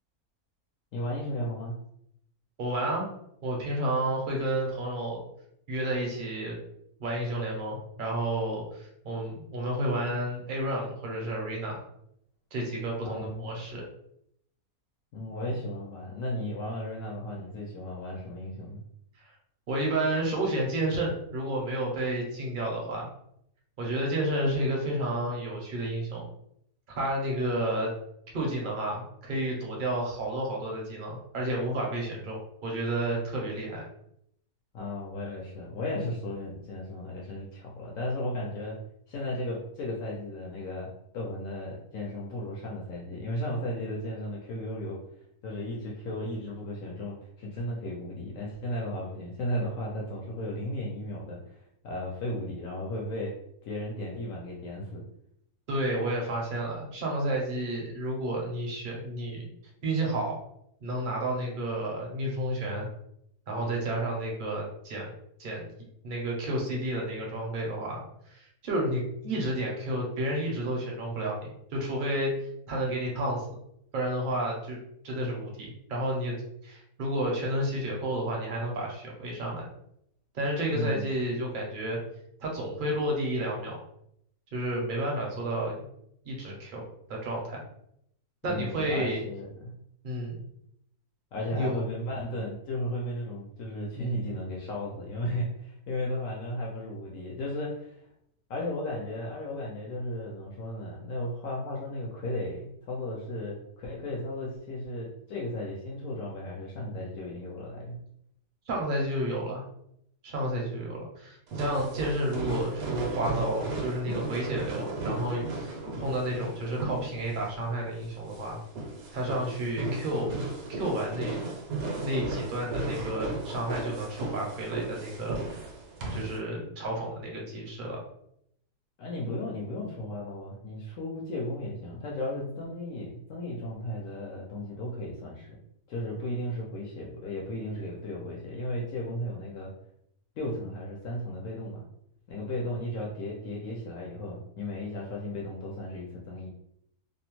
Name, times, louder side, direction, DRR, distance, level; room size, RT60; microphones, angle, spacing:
voice 1, 0.9-1.8 13.0-13.6 15.1-18.8 34.7-38.8 39.1-40.9 41.1-45.0 45.4-53.3 53.6-55.0 80.7-81.1 88.5-89.7 91.3-98.1 98.5-108.0 129.0-135.5 135.9-139.7 140.4-141.8 142.3-146.5, left 1 dB, 70° left, -3 dB, 0.9 m, -35 dB
voice 2, 2.6-3.1 3.4-5.2 5.7-6.6 7.0-11.8 12.5-13.8 19.7-23.1 23.8-26.2 27.0-27.9 28.3-33.8 55.7-59.5 59.8-60.4 60.8-62.9 63.5-65.1 65.4-65.7 66.0-68.0 68.3-72.3 72.7-73.4 73.9-74.8 75.0-76.4 76.6-79.6 80.3-82.0 82.4-83.8 84.5-85.8 86.2-86.8 87.1-87.6 88.4-89.2 90.0-90.4 91.5-91.8 94.0-94.2 108.7-109.6 110.2-118.6 119.1-120.4 120.7-121.4 122.0-125.6 126.1-128.0, right 1 dB, 50° right, -2 dB, 0.6 m, -31 dB
sound 1, 111.5-126.4, right 2 dB, 70° right, 1.0 m, -35 dB
2.7 x 2.0 x 3.0 m, 0.73 s
omnidirectional pair, 1.6 m